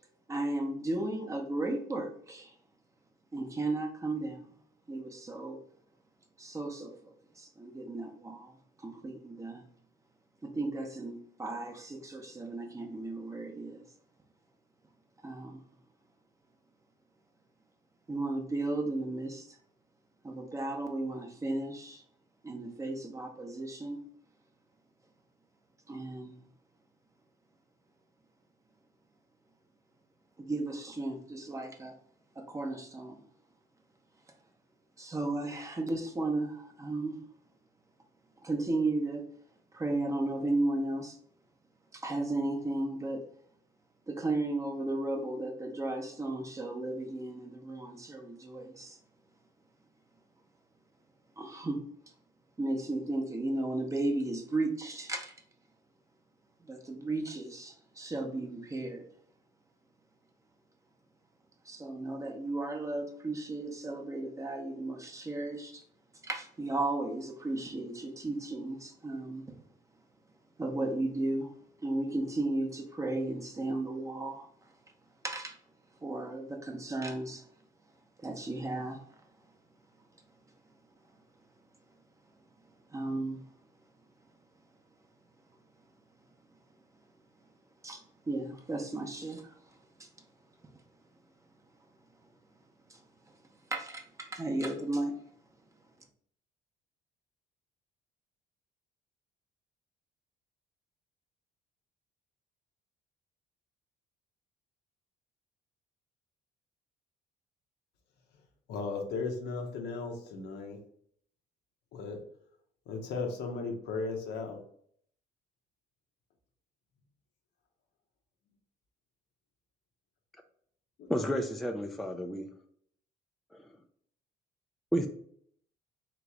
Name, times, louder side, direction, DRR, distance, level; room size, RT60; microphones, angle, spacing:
voice 1, 0.3-2.5 3.3-4.4 4.9-5.6 6.4-8.5 8.8-9.6 10.4-13.8 15.2-15.6 18.1-19.6 20.2-22.0 22.4-24.0 25.9-26.4 30.4-31.9 32.4-33.2 35.0-37.2 38.4-39.2 39.7-41.2 41.9-43.2 44.1-49.0 51.4-51.8 52.6-55.3 56.6-59.0 61.7-65.8 66.2-69.4 70.6-71.5 71.8-74.5 75.2-75.6 76.0-77.4 78.2-79.0 82.9-83.4 87.8-89.5 90.0-90.1 92.9-93.0 93.7-95.1, right 2 dB, 20° right, 3 dB, 0.8 m, -34 dB
voice 2, 108.7-110.8 111.9-112.2 112.9-114.6 121.0-121.1, left 4 dB, 80° left, 3 dB, 0.9 m, -36 dB
voice 3, 121.1-122.5 124.9-125.1, equal, ahead, 4 dB, 0.4 m, -31 dB
3.9 x 3.0 x 3.4 m, 0.64 s
cardioid pair, 110°, 17 cm